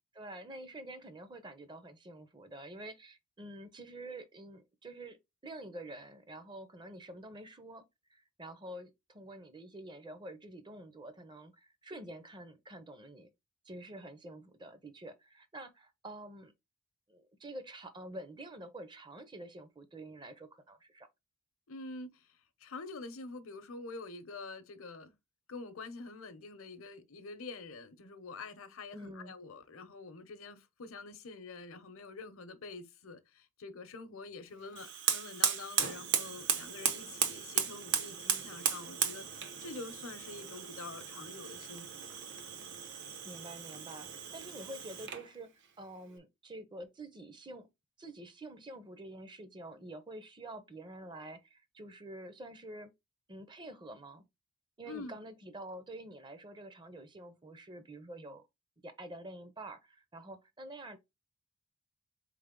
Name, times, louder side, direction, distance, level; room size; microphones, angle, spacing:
voice 1, 0.1-5.2 5.4-13.3 13.6-16.5 17.1-21.1 28.9-29.3 43.2-45.5 45.8-47.7 48.0-52.9 53.3-54.2 54.8-58.4 58.8-61.0, right 1 dB, 20° right, 0.6 m, -48 dB
voice 2, 21.7-25.1 25.5-41.9 54.9-55.2, left 3 dB, 65° left, 0.7 m, -46 dB
Fire, 34.7-45.3, right 8 dB, 55° right, 0.8 m, -36 dB
4.2 x 3.3 x 3.6 m
head